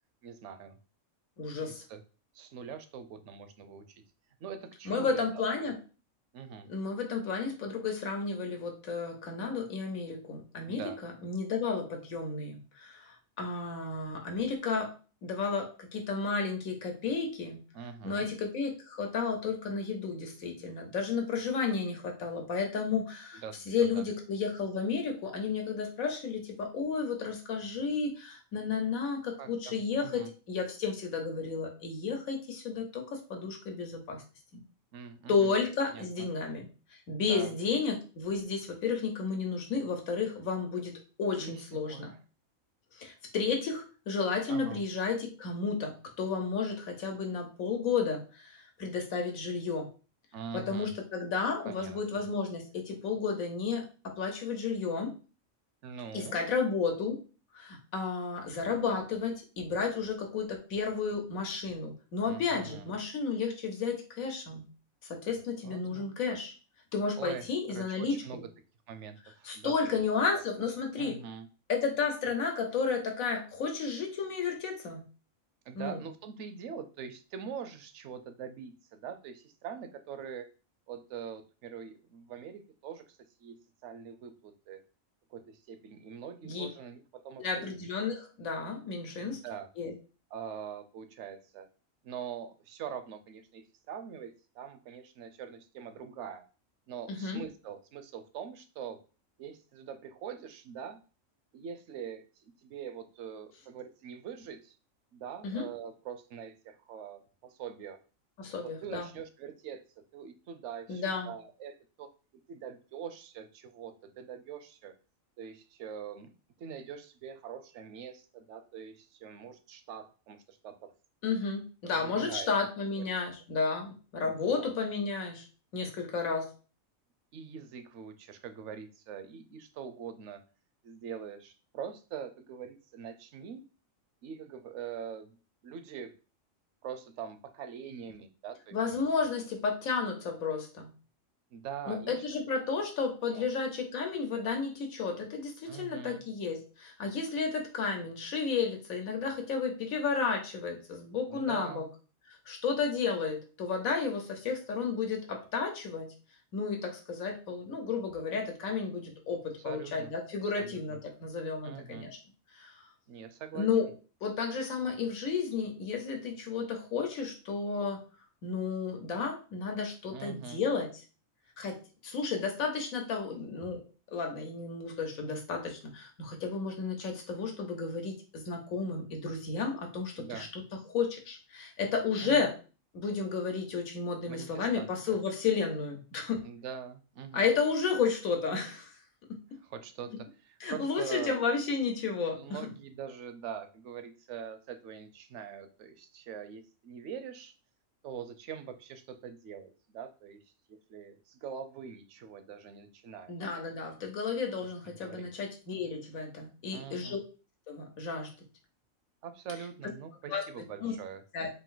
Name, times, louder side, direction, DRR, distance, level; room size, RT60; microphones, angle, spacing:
voice 1, 0.2-0.8 1.6-2.0 2.3-4.0 4.4-5.2 5.6-5.7 6.3-6.7 10.7-11.0 17.7-18.3 23.4-24.0 29.4-30.3 34.9-35.5 35.9-36.3 37.3-37.5 41.4-41.6 41.9-42.2 44.5-44.8 50.3-50.9 51.6-52.0 55.8-56.4 62.2-62.9 65.6-66.1 67.2-68.5 68.9-70.0 70.3-70.4 71.0-71.5 75.7-80.5 80.9-83.6 83.8-84.8 85.3-87.7 89.2-89.7 90.3-91.7 92.0-96.4 96.9-99.0 99.4-101.0 101.5-104.8 105.1-108.0 108.6-109.8 110.1-112.1 112.5-114.9 115.4-116.3 116.6-120.9 121.9-122.7 123.0-123.1 124.2-124.7 127.3-130.4 130.8-133.6 134.2-135.4 135.6-136.1 136.8-138.8 141.5-142.2 143.3-143.5 145.7-146.2 151.3-151.9 159.6-160.1 160.6-161.0 161.6-162.1 163.1-163.7 170.1-170.6 180.2-180.5 182.2-182.5 184.3-185.2 186.4-187.5 189.6-191.4 192.3-197.5 198.0-200.4 200.7-203.3 204.8-205.3 206.7-207.2 209.2-211.2, right 7 dB, 70° right, 9 dB, 0.8 m, -43 dB
voice 2, 1.4-1.8 4.9-5.8 6.7-14.9 15.2-17.6 18.0-34.2 34.5-34.6 35.3-36.7 37.1-42.1 42.9-49.9 50.5-55.1 56.1-57.2 57.5-64.7 65.1-66.5 66.9-68.4 69.4-71.2 71.7-75.0 75.7-76.0 86.4-86.7 87.4-89.4 89.8-89.9 97.1-97.4 105.4-105.7 108.4-109.1 110.9-111.3 121.2-125.4 125.7-126.5 138.7-140.9 141.9-151.9 152.3-156.1 156.5-162.2 162.6-162.7 163.5-163.9 164.2-168.0 168.4-170.9 171.6-173.8 174.1-180.6 180.9-182.5 182.9-186.4 187.3-188.9 190.6-192.6 203.3-207.2 207.7-208.3 210.3-210.4 210.8-210.9 211.3-211.5, left 5 dB, 85° left, 3 dB, 1.4 m, -32 dB
3.9 x 2.6 x 3.8 m, 0.35 s
omnidirectional pair, 1.4 m